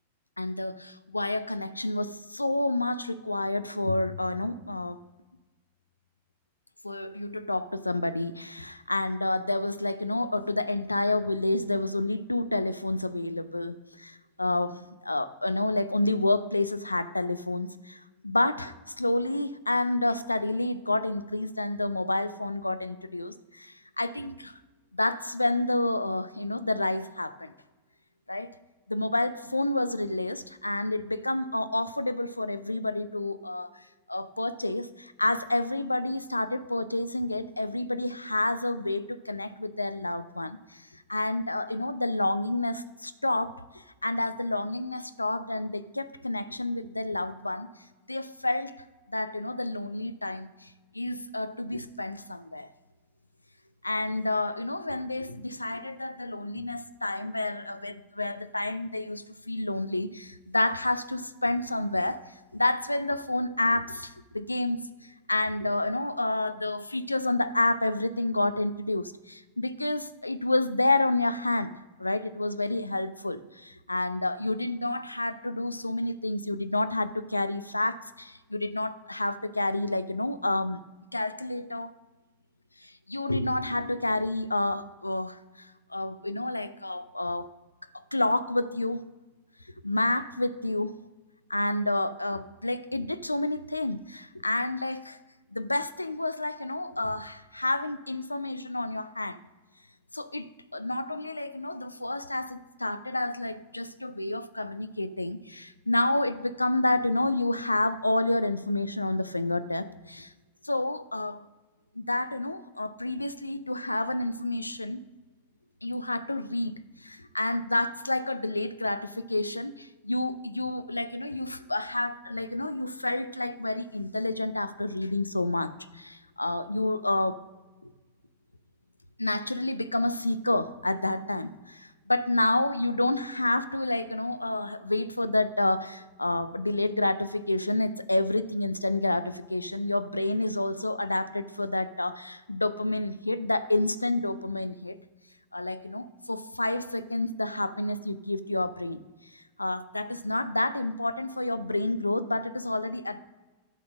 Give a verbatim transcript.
and the wire connection was so much required for uh, you know, uh, for you to talk to somebody. And uh, there was, like, you know, uh, to the entire village there was only two telephones available. uh, uh, you know, like only workplaces had telephones. But slowly and uh, steadily it got increased and the mobile phone got introduced. I think that's when the uh, you know, the rise happened, right? The mobile phone was released and it became uh, affordable for everybody to uh, uh, purchase. As everybody started purchasing it, everybody has a way to connect with their loved one, and uh, you know, the longingness stopped. And as the longingness stopped and they kept connection with their loved one, they felt that, you know, the lonely time is uh, to be spent somewhere. And uh, you know, when they s- decided that the loneliness time, where, uh, where where the time they used to feel lonely, that has to spend somewhere, that's when the phone apps, the games, and uh, you know, uh, the features on the app, everything got introduced, because it was there on your hand, right? It was very helpful. And uh, you did not have to do so many things. You did not have to carry facts. You did not have to carry, like, you know, um, calculator. You did not have to carry uh, uh, uh, you know, like a, a clock with you, map with you, and uh, uh, like it did so many things. And like the best thing was, like, you know, uh, having information on your hand. So it uh, not only, like, you know, the first, as it started as like just a way of communicating, now it become that, you know, you have all your information on the fingertip. So uh, that, you know, uh, previously to have an information you had to read, and that's like a delayed gratification. You you like, you know, you f- have, like, you know, you felt like very intelligent after reading so much. Uh, you uh, naturally become a seeker at that time. But now you don't have to, like, you know, uh, wait for that uh, uh, delayed gratification. It's everything instant gratification. Your brain is also adapted for that uh, dopamine hit, the instant dopamine hit. Uh, like, you know, for five seconds the happiness you give to your brain, uh, that is not that important for your brain growth, but it is already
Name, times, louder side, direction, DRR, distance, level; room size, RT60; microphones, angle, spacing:
voice 1, 0.4-5.0 6.8-24.6 24.9-27.5 28.3-28.5 28.9-33.7 34.1-43.5 44.0-47.7 48.1-48.7 49.1-52.7 53.8-62.3 62.5-71.7 72.0-80.8 81.1-81.9 82.8-87.5 88.1-89.0 89.8-90.9 91.5-95.2 95.5-99.4 100.1-110.3 110.6-111.4 112.0-115.0 115.8-127.4 127.8-127.9 129.2-145.0 145.5-149.0 149.3-153.2, left 2 dB, 85° left, 13 dB, 0.4 m, -29 dB
11.0 x 4.3 x 6.1 m, 1.2 s
figure-of-eight pair, 90°, 0 cm